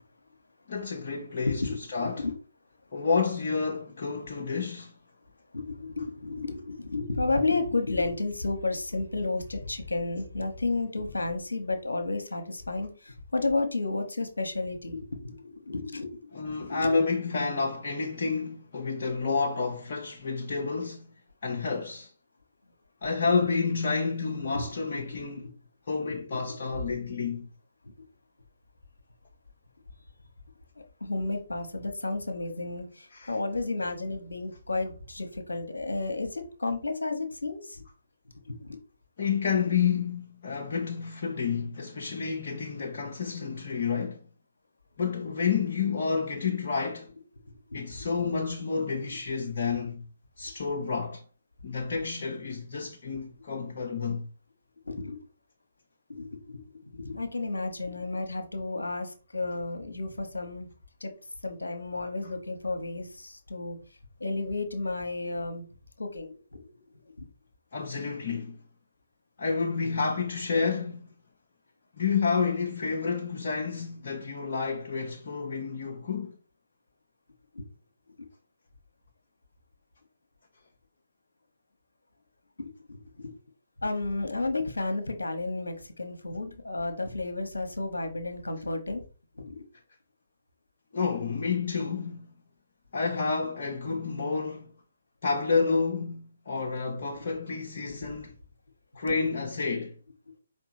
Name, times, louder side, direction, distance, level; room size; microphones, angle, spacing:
voice 1, 0.7-1.6 1.9-2.3 2.9-4.9 16.3-21.1 21.4-22.1 23.0-25.5 25.9-27.5 33.1-33.3 39.2-44.2 45.0-47.1 47.7-50.0 50.4-51.2 51.6-54.2 67.7-68.6 69.4-71.1 72.0-76.4 90.9-92.3 92.9-94.7 95.2-98.3 98.9-99.9, left 5 dB, 50° left, 0.6 m, -29 dB
voice 2, 1.4-2.4 5.5-16.2 16.4-16.9 24.5-24.7 26.3-26.4 31.0-37.8 38.4-38.8 48.0-48.1 54.8-55.2 56.1-60.7 61.0-61.1 61.4-63.8 64.2-65.7 66.0-66.7 66.9-67.3 77.5-77.6 82.6-83.4 83.8-89.0 89.3-89.6, left 3 dB, 70° left, 0.9 m, -32 dB
4.5 x 3.5 x 2.9 m
figure-of-eight pair, 135°, 0 cm